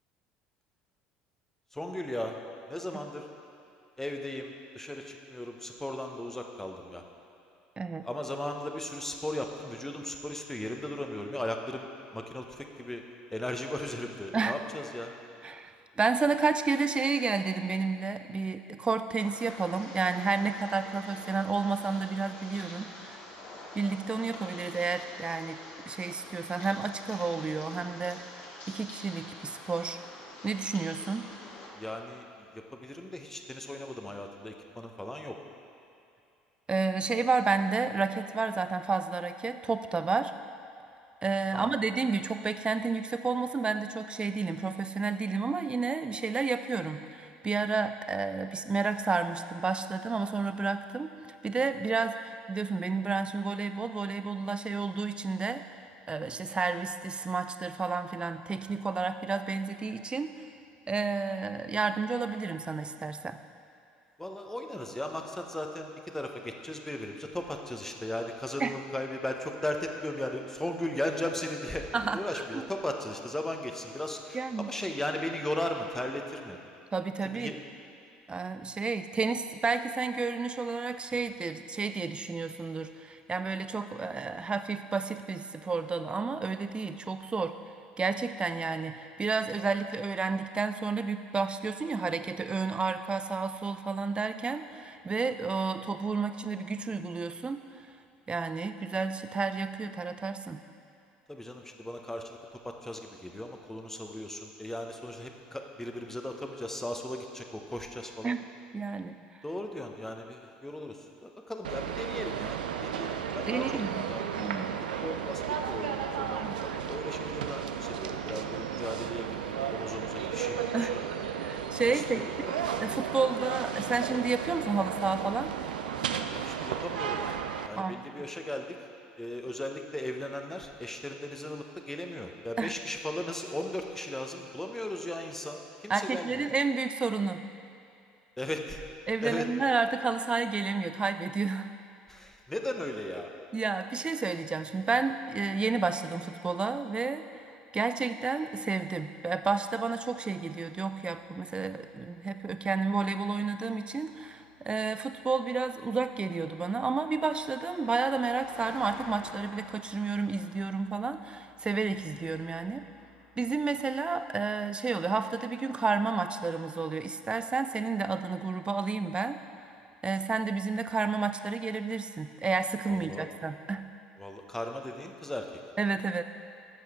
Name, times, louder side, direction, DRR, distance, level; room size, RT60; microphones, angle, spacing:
voice 1, 1.7-2.4 2.7-3.3 4.0-7.0 8.0-11.9 12.1-13.0 13.3-15.1 31.7-35.4 41.5-41.7 64.2-76.6 77.2-77.6 101.3-102.4 102.6-108.3 109.4-113.8 114.1-114.3 115.0-121.0 121.9-122.5 126.3-127.3 127.6-128.8 129.2-136.4 138.4-138.8 139.2-139.5 142.1-143.3 172.9-173.3 174.2-175.5, left 1 dB, 10° left, 3 dB, 1.0 m, -37 dB
voice 2, 7.8-8.1 14.3-14.6 15.4-23.2 23.7-25.6 25.9-30.0 30.4-31.3 36.7-40.3 41.2-51.1 51.4-55.6 56.1-60.3 60.9-63.4 68.6-68.7 71.9-72.6 74.3-74.7 76.9-77.5 78.3-87.6 88.0-97.6 98.3-100.6 108.2-108.4 108.7-109.2 113.5-114.8 116.4-116.6 120.7-120.9 121.4-122.2 122.8-125.5 127.7-128.0 132.6-132.8 135.9-137.5 139.1-141.7 143.5-147.3 147.7-162.9 163.4-169.4 170.0-173.9 175.8-176.2, right 4 dB, 20° right, 10 dB, 0.5 m, -31 dB
sound 1, 19.2-31.7, left 1 dB, 50° left, 2.5 m, -46 dB
sound 2, 111.6-127.7, right 8 dB, 80° right, 0.4 m, -34 dB
Car passing by, 148.7-164.3, left 3 dB, 75° left, 0.9 m, -54 dB
13.0 x 7.7 x 3.6 m, 2.6 s
figure-of-eight pair, 60°, 5 cm